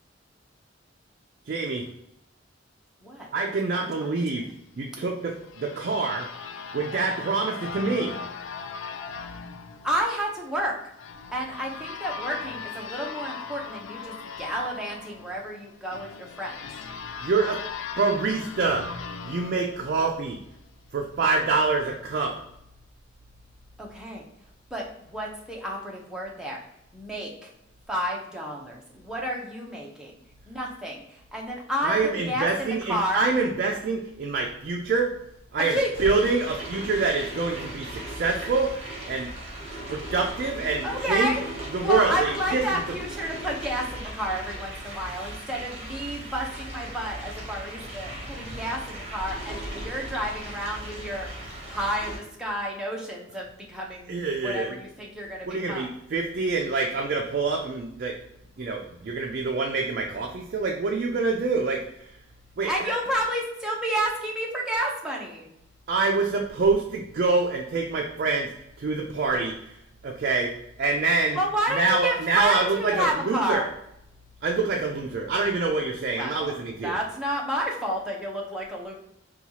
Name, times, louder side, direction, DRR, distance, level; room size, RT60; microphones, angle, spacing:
voice 1, 1.4-1.9 3.3-4.5 4.8-6.3 6.7-8.2 17.2-17.6 18.0-18.9 19.2-20.4 20.9-22.3 31.8-35.1 35.5-39.3 39.9-41.3 41.7-43.0 48.5-48.6 53.3-53.4 54.1-54.8 55.5-58.2 58.6-62.2 62.6-62.9 65.9-70.5 70.8-71.4 71.7-73.7 74.4-77.0, right 4 dB, 50° right, 0 dB, 0.4 m, -26 dB
voice 2, 3.0-3.3 3.7-4.1 9.8-10.8 11.3-16.6 23.8-24.3 24.7-26.6 26.9-27.5 27.9-30.2 30.5-31.9 32.3-33.2 35.6-35.9 40.8-41.4 41.8-55.9 62.6-65.5 71.3-73.7 76.2-76.6 76.8-78.9, equal, 5° right, -2 dB, 0.7 m, -30 dB
sound 1, 4.9-20.6, left 5 dB, 85° left, 0.3 m, -39 dB
sound 2, 35.9-52.2, right 1 dB, 35° right, 1.0 m, -38 dB
4.2 x 2.3 x 2.8 m, 0.79 s
head